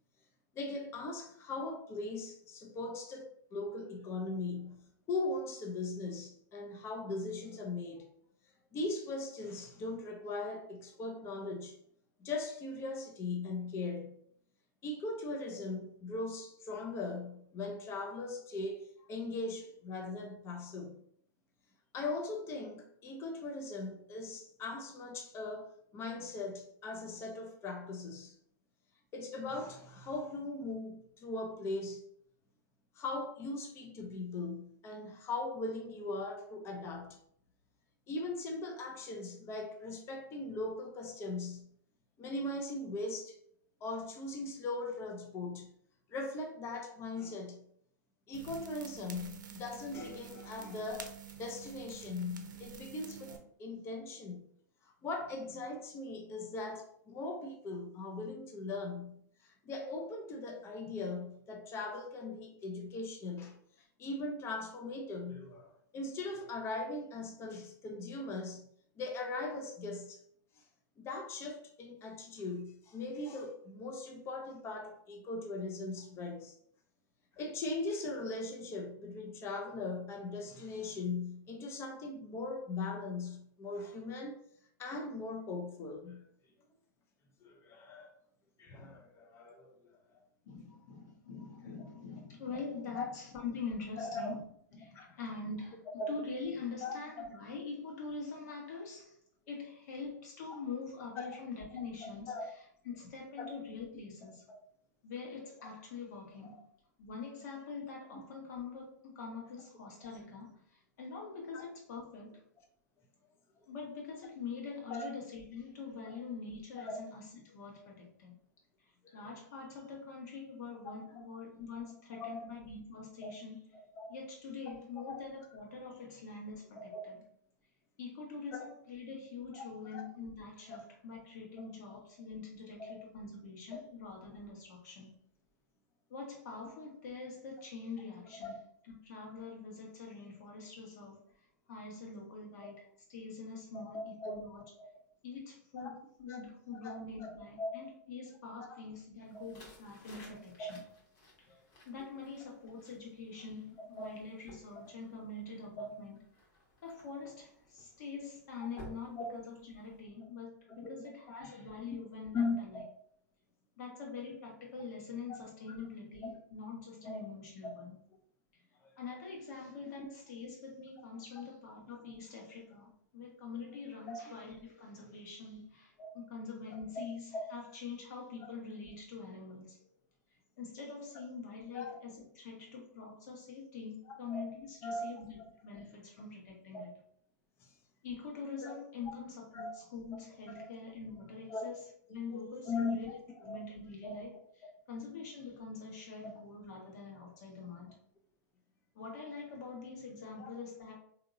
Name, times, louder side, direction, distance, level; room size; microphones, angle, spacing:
voice 1, 0.5-4.8 5.1-8.1 8.7-11.8 12.2-14.1 14.8-21.0 21.9-28.3 29.1-32.0 33.0-37.2 38.1-41.7 42.2-43.4 43.8-45.7 46.1-47.6 48.3-53.3 53.6-54.5 54.8-59.2 59.7-63.6 64.0-68.7 69.0-70.2 71.0-76.6 77.3-84.4 84.8-86.3 87.4-88.1 88.6-90.0 92.9-93.0 94.0-94.2 94.9-95.2 96.0-96.1 96.8-97.0 101.2-101.3 102.3-102.5 103.4-103.5 106.4-106.6 111.5-111.6 114.9-115.0 116.8-117.0 119.0-119.2 122.1-122.3 123.2-123.3 124.0-124.1 125.0-125.2 126.8-127.0 128.5-128.6 129.5-130.0 130.7-130.8 132.8-132.9 138.4-138.6 143.9-144.3 144.8-144.9 145.8-145.9 146.3-146.4 146.8-147.3 147.6-147.9 149.3-149.4 150.6-150.7 151.5-151.6 154.0-154.1 155.8-155.9 159.2-159.3 160.8-160.9 162.3-162.9 167.0-167.2 168.8-168.9 170.0-170.1 174.1-174.2 176.0-176.1 177.3-177.4 181.7-182.0 184.3-184.4 184.8-185.1 186.7-186.8 187.6-187.7 188.6-188.7 189.5-189.7 190.6-190.7 191.5-191.8 192.3-193.0 193.4-193.6 194.0-194.2 200.4-200.5, left 3 dB, 25° left, 0.5 m, -39 dB
vinyl loop, 48.3-53.4, right 8 dB, 80° right, 0.6 m, -49 dB
voice 2, 90.4-94.4 94.7-99.2 99.5-104.5 105.0-106.7 107.0-112.4 113.7-118.4 119.1-123.7 124.1-127.2 128.0-135.1 136.1-138.6 138.9-141.2 141.7-144.6 145.2-150.8 151.4-151.5 151.8-156.2 156.8-162.8 163.8-168.0 169.0-179.8 180.6-186.9 188.0-193.1 193.4-194.3 194.9-198.0 198.9-200.9, left 4 dB, 60° left, 1.2 m, -45 dB
sound 1, 149.3-160.0, left 1 dB, 40° left, 1.2 m, -57 dB
3.6 x 2.8 x 2.6 m
hypercardioid pair, 115°, 10 cm